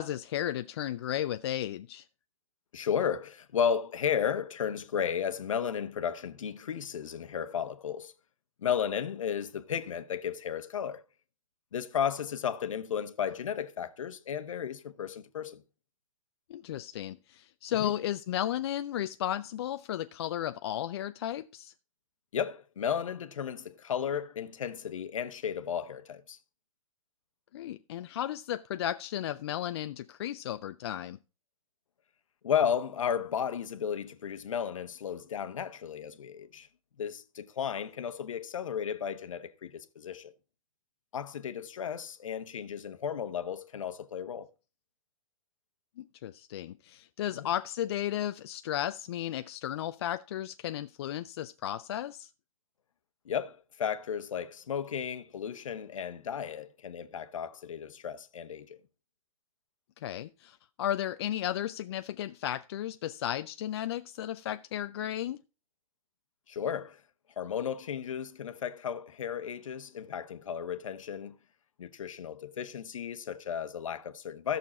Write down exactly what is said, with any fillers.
His hair to turn gray with age? Sure. Well, hair turns gray as melanin production decreases in hair follicles. Melanin is the pigment that gives hair its color. This process is often influenced by genetic factors and varies from person to person. Interesting. So, Mhm. is melanin responsible for the color of all hair types? Yep, melanin determines the color, intensity, and shade of all hair types. Great. And how does the production of melanin decrease over time? Well, our body's ability to produce melanin slows down naturally as we age. This decline can also be accelerated by genetic predisposition. Oxidative stress and changes in hormone levels can also play a role. Interesting. Does Mhm. oxidative stress mean external factors can influence this process? Yep, factors like smoking, pollution, and diet can impact oxidative stress and aging. Okay. Are there any other significant factors besides genetics that affect hair graying? Sure, hormonal changes can affect how hair ages, impacting color retention. Nutritional deficiencies, such as a lack of certain vitamins,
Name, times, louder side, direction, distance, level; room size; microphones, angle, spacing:
voice 1, 0.0-2.0 16.5-21.7 27.5-31.2 46.0-52.3 60.0-65.4, left 11 dB, 50° left, 0.4 m, -34 dB
voice 2, 2.7-8.1 8.6-11.0 11.7-15.6 17.8-17.9 22.3-26.4 32.4-36.7 37.0-40.3 41.1-44.5 47.3-47.5 53.2-58.8 66.5-67.0 67.4-71.4 71.8-74.6, left 8 dB, 65° left, 1.0 m, -34 dB
14.0 x 6.5 x 4.2 m
figure-of-eight pair, 125°, 18 cm